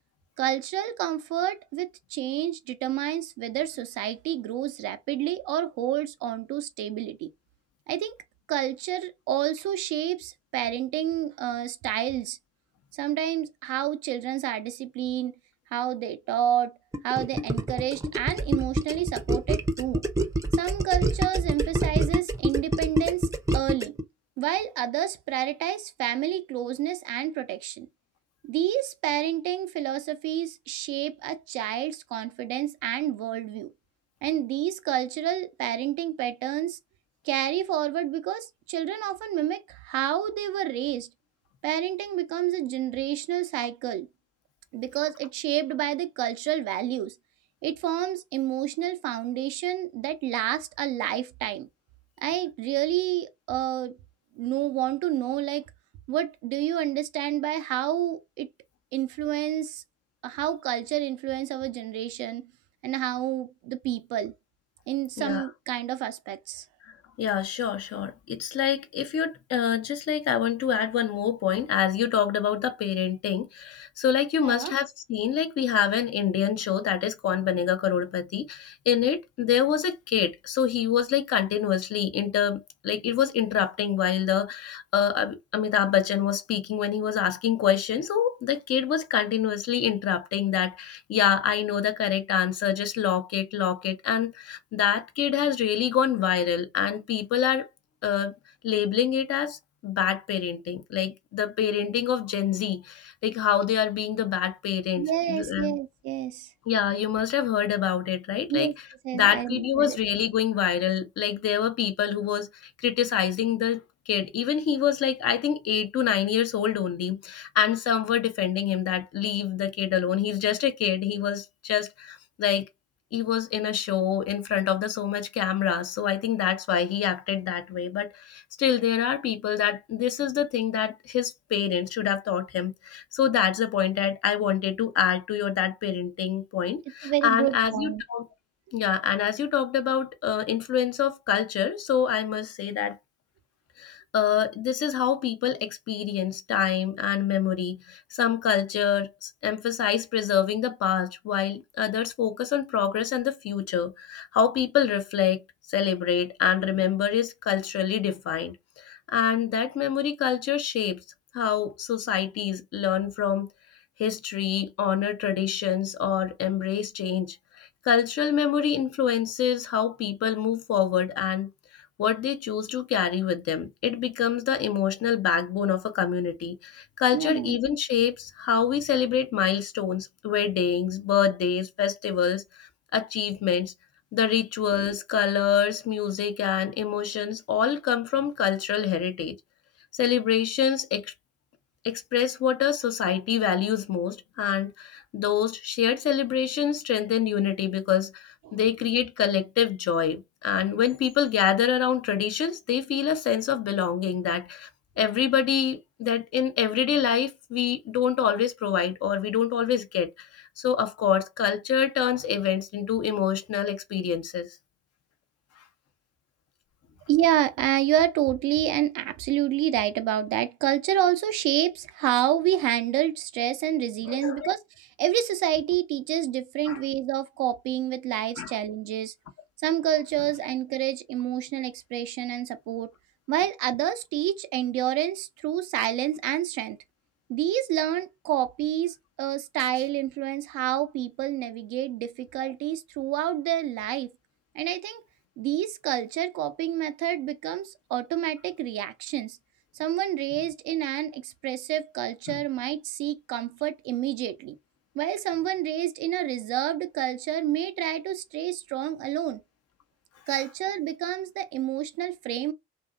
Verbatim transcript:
Cultural comfort with change determines whether society grows rapidly or holds on to stability. I think culture also shapes parenting uh, styles. Sometimes how children are disciplined, how they taught, how they encouraged and emotionally supported too. Some cultures emphasizes independence early, while others prioritize family closeness and protection. These parenting philosophies shape a child's confidence and worldview. And these cultural parenting patterns carry forward because children often mimic how they were raised. Parenting becomes a generational cycle because it's shaped by the cultural values. It forms emotional foundation that last a lifetime. I really uh know want to know, like, what do you understand by how it influence, how culture influence our generation and how the people in Yeah. some kind of aspects. Yeah, sure, sure. It's like if you uh, just like I want to add one more point as you talked about the parenting. So like you must Yeah. have seen like we have an Indian show that is Kaun Banega Karodpati. In it, there was a kid. So he was like continuously inter like it was interrupting while the uh, Am- Amitabh Bachchan was speaking when he was asking questions. So the kid was continuously interrupting that. Yeah, I know the correct answer. Just lock it, lock it, and that kid has really gone viral and people are uh, labeling it as bad parenting, like the parenting of Gen Z, like how they are being the bad parents. Yes, And yes, yes. yeah, you must have heard about it, right? Yes, Like yes, yes, I that video remember was it. really going viral. Like there were people who was criticizing the kid. Even he was like I think eight to nine years old only, and some were defending him that leave the kid alone. He's just a kid. He was just like he was in a show in front of the so much cameras. So I think that's why he acted that way. But still there are people that this is the thing that his parents should have taught him. So that's the point that I wanted to add to your that parenting point. It's a very And good as you point. talk, yeah, and as you talked about uh, influence of culture, so I must say that uh, this is how people experience time and memory. Some cultures emphasize preserving the past, while others focus on progress and the future. How people reflect, celebrate, and remember is culturally defined. And that memory culture shapes how societies learn from history, honor traditions, or embrace change. Cultural memory influences how people move forward and what they choose to carry with them. It becomes the emotional backbone of a community. Culture Yeah. even shapes how we celebrate milestones, weddings, birthdays, festivals, achievements. The rituals, colors, music, and emotions all come from cultural heritage. Celebrations ex- express what a society values most, and those shared celebrations strengthen unity because they create collective joy. And when people gather around traditions, they feel a sense of belonging that everybody that in everyday life we don't always provide or we don't always get. So of course culture turns events into emotional experiences. Yeah, uh, you are totally and absolutely right about that. Culture also shapes how we handle stress and resilience because every society teaches different ways of coping with life's challenges. Some cultures encourage emotional expression and support, while others teach endurance through silence and strength. These learned copies uh, style influence how people navigate difficulties throughout their life. And I think these culture coping method becomes automatic reactions. Someone raised in an expressive culture might seek comfort immediately, while someone raised in a reserved culture may try to stay strong alone. Culture becomes the emotional frame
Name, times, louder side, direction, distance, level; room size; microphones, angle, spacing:
voice 1, 0.4-7.3 7.9-8.1 8.5-12.4 12.9-15.3 15.7-16.8 17.0-20.0 20.6-23.3 23.5-24.0 24.4-27.9 28.4-33.7 34.2-36.8 37.2-41.1 41.6-44.1 44.7-47.1 47.6-51.7 52.2-54.0 54.4-55.6 56.1-58.5 58.9-59.8 60.2-62.5 62.8-64.3 64.9-66.6 74.4-74.7 105.0-106.5 108.5-108.7 109.0-110.0 137.0-138.0 177.1-177.6 198.5-198.6 217.1-229.1 229.6-232.9 233.3-236.8 237.3-244.1 244.5-245.0 245.4-249.4 249.7-254.6 254.9-259.4 260.3-262.5, right 13 dB, 65° right, 0.6 m, -28 dB
Gurgling, 16.9-24.0, right 1 dB, 10° right, 0.7 m, -26 dB
voice 2, 67.2-97.7 98.0-98.3 98.6-105.8 106.7-108.7 109.1-112.5 112.8-122.7 123.1-138.2 138.7-143.0 143.8-155.4 155.7-161.0 161.3-163.5 164.0-171.5 172.0-183.7 184.1-189.4 189.9-191.1 191.8-204.7 205.0-214.5 224.0-224.5 226.7-226.8 228.4-228.5 252.3-252.4, left 9 dB, 45° left, 0.8 m, -26 dB
2.6 x 2.6 x 2.4 m
figure-of-eight pair, 50°, 33 cm